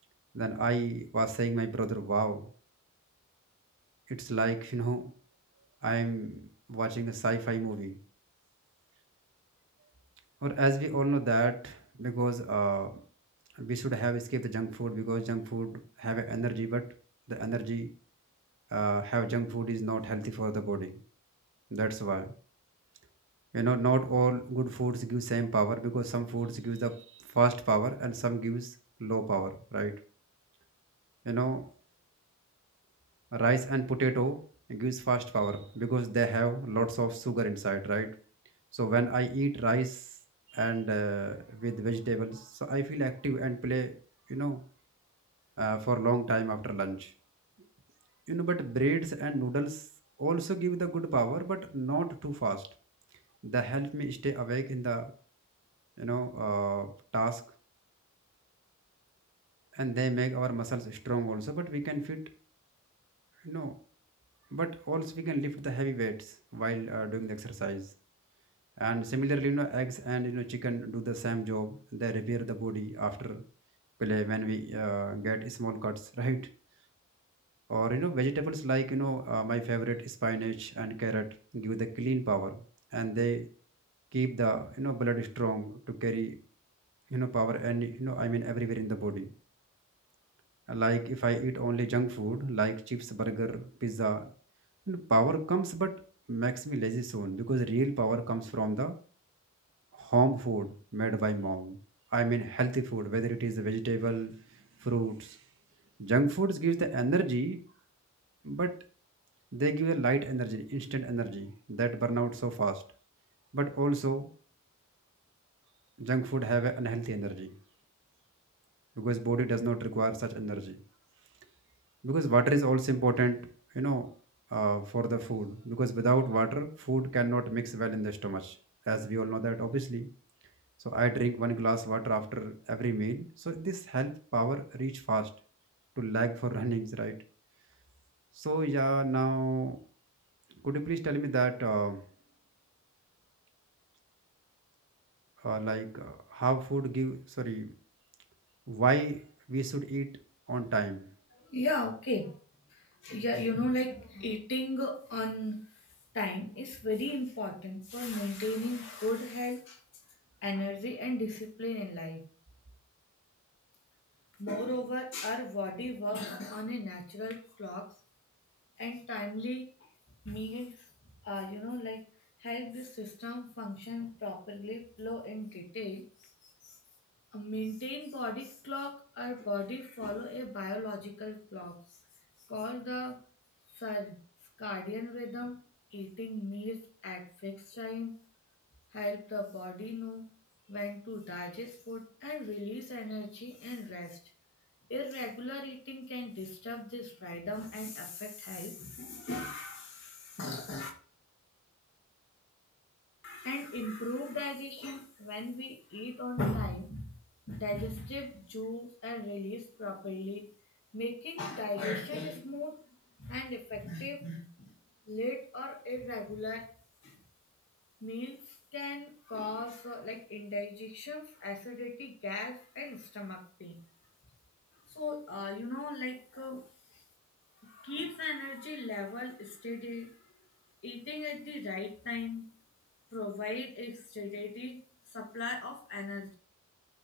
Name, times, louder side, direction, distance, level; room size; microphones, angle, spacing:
voice 1, 0.3-2.5 4.1-5.1 5.8-8.0 10.4-13.0 13.6-16.9 17.3-17.9 18.7-21.0 21.7-22.3 23.5-28.7 29.0-29.9 31.2-31.7 33.3-34.4 34.7-38.1 38.8-40.0 40.5-43.9 44.3-44.6 45.6-47.1 48.3-49.8 50.2-52.7 53.4-55.1 56.0-57.5 59.7-62.2 63.4-63.7 64.5-67.9 68.8-73.4 74.0-76.5 77.7-81.3 81.5-82.6 82.9-83.5 84.1-86.3 87.1-89.3 90.7-94.3 94.9-96.0 96.3-99.0 100.0-101.8 102.1-104.3 104.8-105.4 106.0-107.6 108.4-108.8 109.5-112.8 113.5-114.3 116.0-117.5 119.0-120.8 122.0-123.5 123.7-124.1 124.5-128.6 128.9-130.1 130.8-135.3 136.0-137.1 138.4-139.8 140.6-142.0 145.4-147.7 148.7-150.1 150.5-151.0, right 3 dB, 65° right, 1.0 m, -30 dB
voice 2, 151.3-152.3 152.7-155.6 156.1-159.8 160.4-162.3 164.4-167.9 168.8-169.6 170.2-170.7 171.2-172.1 172.4-176.7 177.3-181.8 182.5-183.2 183.7-184.2 184.6-185.6 185.9-188.1 188.9-190.3 190.7-194.2 194.9-200.9 203.2-207.2 207.5-210.5 210.9-212.8 213.2-214.7 215.1-216.7 217.0-217.2 218.0-223.9 224.9-226.6 226.9-227.0 227.6-230.2 230.8-232.5 233.1-234.8 235.1-236.3, left 2 dB, 60° left, 2.1 m, -37 dB
9.7 x 6.0 x 3.0 m
head